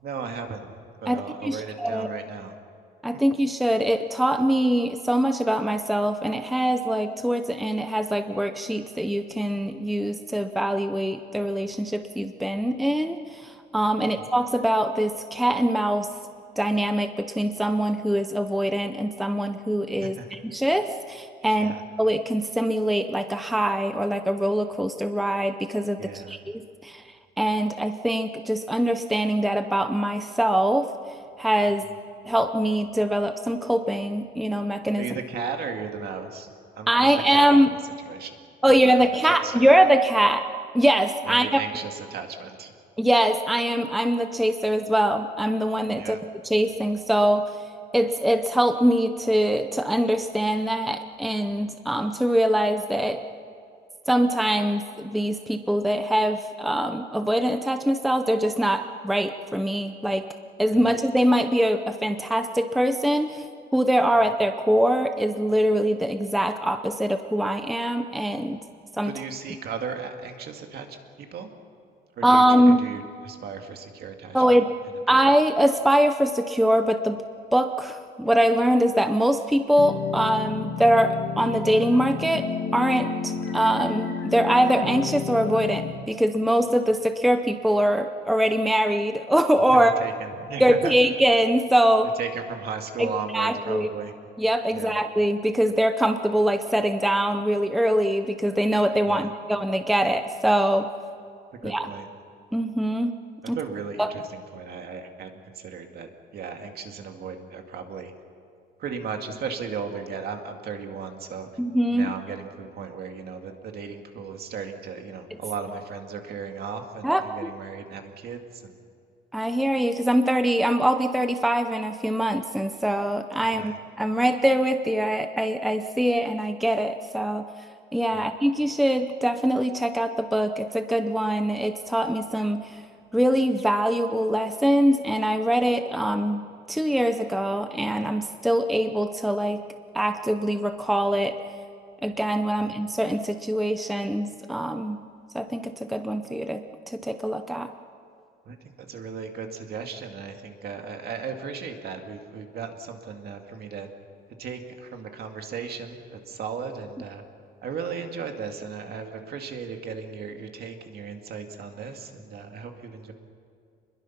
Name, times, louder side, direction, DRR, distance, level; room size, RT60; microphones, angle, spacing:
voice 1, 0.0-0.7 1.0-2.5 14.0-14.2 20.0-20.4 21.5-21.8 26.0-26.4 31.8-32.0 35.0-36.5 36.7-37.5 37.8-38.4 38.7-39.7 41.2-42.7 45.9-46.2 60.7-60.9 69.0-71.5 72.2-74.6 89.7-90.9 92.2-94.1 94.7-95.0 99.0-99.3 101.6-102.1 103.5-108.1 108.8-111.5 111.9-118.7 123.5-123.8 128.1-128.3 142.6-142.7 148.4-153.9 154.4-157.3 157.6-163.1, right 6 dB, 55° right, 4 dB, 2.2 m, -36 dB
voice 2, 1.1-2.1 3.0-16.1 16.6-26.0 26.3-27.0 27.4-30.9 31.4-31.8 32.3-35.1 36.9-37.7 38.6-40.5 40.7-41.6 43.0-46.2 46.4-47.6 47.9-53.2 54.1-60.3 60.6-63.4 63.7-68.6 69.0-69.1 72.2-72.9 74.3-74.7 75.1-77.2 77.5-82.5 82.7-89.9 90.6-92.1 93.0-93.9 94.4-100.9 101.6-101.9 102.5-103.2 103.5-103.6 104.0-104.1 111.6-112.1 117.0-117.2 119.3-127.4 127.9-132.8 133.1-139.6 139.9-141.4 142.0-145.0 145.3-147.7, equal, ahead, 7 dB, 0.6 m, -23 dB
sound 1, 79.8-85.9, left 6 dB, 75° left, 2.3 m, -31 dB
28.0 x 21.5 x 5.9 m, 2.2 s
cardioid pair, 170°, 19 cm